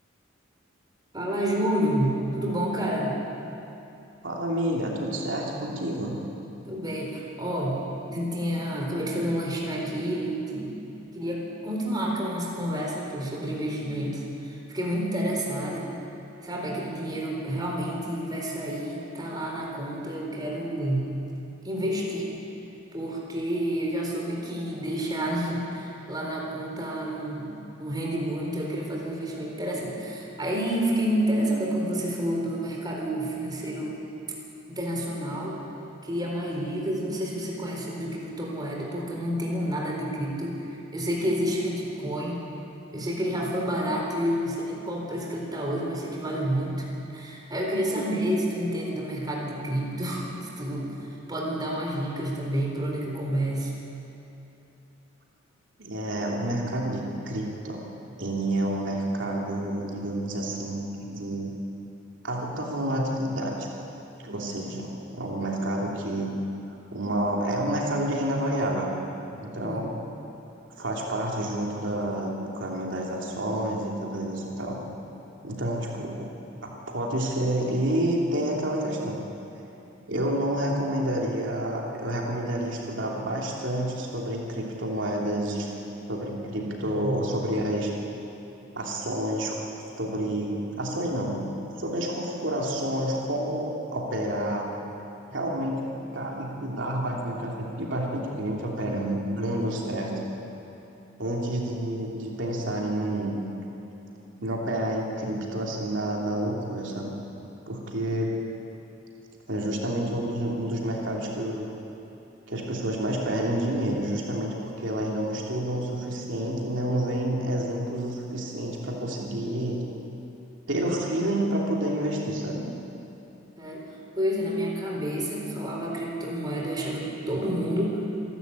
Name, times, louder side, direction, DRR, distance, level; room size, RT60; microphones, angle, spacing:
voice 1, 1.1-3.2 6.7-7.8 8.1-10.8 11.1-15.9 16.4-21.1 21.6-22.4 22.9-34.0 34.7-35.6 36.0-42.4 42.9-46.9 47.1-50.9 51.3-53.7 69.6-69.9 86.8-87.2 116.6-116.7 123.6-123.8 124.1-128.0, equal, 20° right, -2 dB, 4.0 m, -29 dB
voice 2, 4.2-6.2 47.9-48.0 55.8-57.9 58.2-61.6 62.2-63.7 64.2-66.3 66.9-68.9 69.3-69.9 70.8-74.8 75.4-76.3 76.6-79.2 80.1-85.7 86.1-87.9 88.7-91.5 91.8-94.7 95.3-100.3 101.2-103.4 104.4-107.1 107.7-108.3 109.5-111.7 112.5-119.8 120.7-122.7, right 1 dB, 75° right, -2 dB, 3.1 m, -29 dB
26.5 x 12.5 x 8.5 m, 3.0 s
head